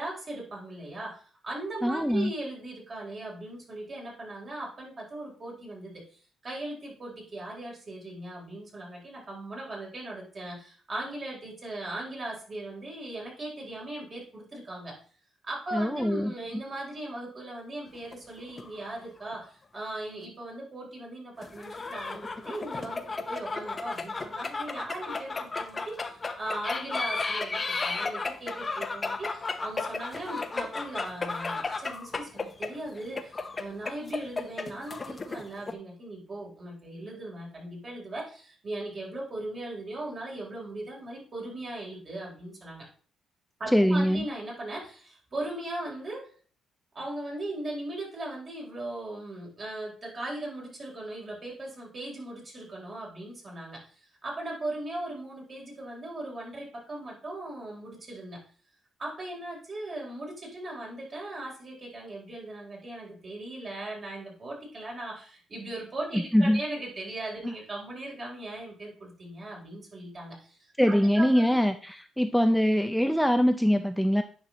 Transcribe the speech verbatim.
Xerox எடுப்பாங்க இல்லையா? அந்த மாதிரி ஆ. எழுதியிருக்காளே அப்படின்னு சொல்லிட்டு என்ன பண்ணாங்க, அப்பன்னு பார்த்து ஒரு போட்டி வந்தது. கையெழுத்து போட்டிக்கு யார் யார் சேர்றீங்க அப்படின்னு சொன்னாங்காட்டி, நான் கம்முனு உட்காந்துருக்கேன். என்னோட ஜ ஆங்கில டீச்சர் ஆங்கில ஆசிரியர் வந்து எனக்கே தெரியாம என் பேர் குடுத்துருக்காங்க. அப்ப வந்து ஓ! ம் இந்த மாதிரி என் வகுப்புல வந்து என் பேர சொல்லி, "இங்க யார் இருக்கா? ஆ இப்ப வந்து போட்டி வந்து இன்னும் பத்து நிமிஷத்துல ஆரம்பிக்குது. இந்த வகுப்புக்கு போய் உட்காந்துக்கோ" அப்படின்னு சொல்லிட்டாங்க. "நீ யார் என் பேர் குடுத்தங்காட்டி" ஆ ஆங்கில ஆசிரியர் தான் கூப்ட்டாங்க. அவங்ககிட்ட கேட்டுட்டு இருக்கங்காட்டி, அவங்க சொன்னாங்க, "அப்படிங்களா? சரி மிஸ் மிஸ் எனக்கு தெரியாது. அ நான் எப்படி எழுதுவேன்? நான் தான் திருத்துவேன்ல" அப்படிங்காட்டி, "நீ போ. உனக்கு எழுதுவேன். கண்டிப்பா எழுதுவ. நீ அன்னைக்கு எவ்வளோ பொறுமையா எழுதுனியோ, உன்னால எவ்வளோ முடியுதோ அந்த மாரி பொறுமையா எழுது" அப்படின்னு சொன்னாங்க. அதே சரிங்க. மாதிரி நான் என்ன பண்ணேன், பொறுமையா வந்து அவங்க வந்து இந்த நிமிடத்துல வந்து இவ்ளோ அ த காகிதம் முடிச்சிருக்கணும், இவ்ளோ பேப்பர்ஸ் பேஜ் முடிச்சிருக்கணும் அப்படின்னு சொன்னாங்க. அப்ப நான் பொறுமையா ஒரு மூணு பேஜுக்கு வந்து ஒரு ஒன்றரை பக்கம் மட்டும் முடிச்சிருந்தேன். அப்ப என்னாச்சு, முடிச்சுட்டு நான் வந்துட்டேன். ஆசிரியர் கேட்குறாங்க, "எப்படி எழுதுனங்காட்டி?" "எனக்கு தெரியல. நான் இந்த போட்டிக்கெல்லாம் நான் இப்படி ஒரு போட்டி இருக்குன்னே எனக்கு தெரியாது. நீங்க கம்முனே இருக்காம ஏன் என் பேர் குடுத்தீங்க?" அப்படின்னு சொல்லிட்டாங்க. சரிங்க. நீங்க அதுக்கப்புறம் இப்ப அந்த எழுத ஆரம்பிச்சீங்க பார்த்தீங்களா?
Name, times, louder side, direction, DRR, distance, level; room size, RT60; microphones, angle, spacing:
voice 1, 0.0-15.0 15.4-42.9 43.6-46.3 46.9-58.4 59.0-71.5, right 1 dB, 40° right, -3 dB, 3.7 m, -38 dB
voice 2, 1.8-2.3 15.7-16.3 43.7-44.2 66.1-66.6 67.4-67.5 70.8-74.2, equal, ahead, 7 dB, 0.5 m, -23 dB
sound 1, 17.9-19.4 19.7-19.8 21.4-35.7, left 3 dB, 30° left, 0.8 m, -34 dB
9.3 x 5.5 x 3.0 m, 0.42 s
cardioid pair, 90°, 0 cm